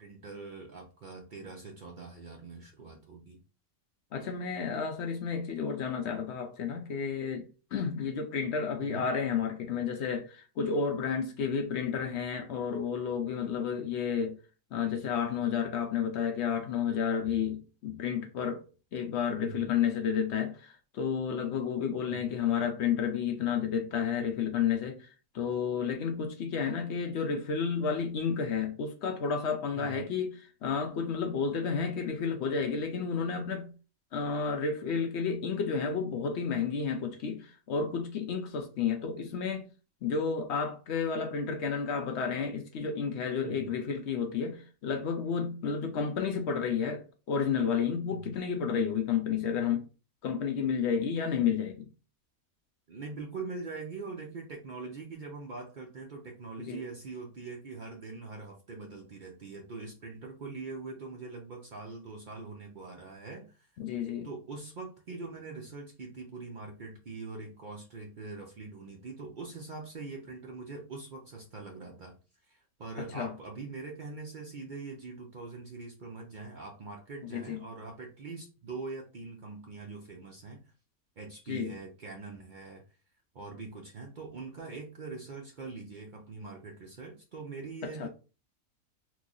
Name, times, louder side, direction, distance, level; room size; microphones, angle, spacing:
voice 1, 0.0-3.4 8.8-9.1 19.4-19.7 22.1-22.3 29.7-30.1 43.4-43.7 48.1-48.4 52.9-63.7 64.2-72.1 72.5-80.7 81.2-82.8 83.3-88.1, right 3 dB, 65° right, 0.4 m, -43 dB
voice 2, 4.1-14.4 14.7-18.6 18.9-25.1 25.3-30.4 30.6-33.7 34.1-39.7 40.0-49.8 50.2-51.9 56.7-56.8 63.8-64.3 73.0-73.3 77.3-77.6 81.5-81.7 87.8-88.1, left 6 dB, 65° left, 0.7 m, -31 dB
3.0 x 2.3 x 3.7 m
omnidirectional pair, 1.5 m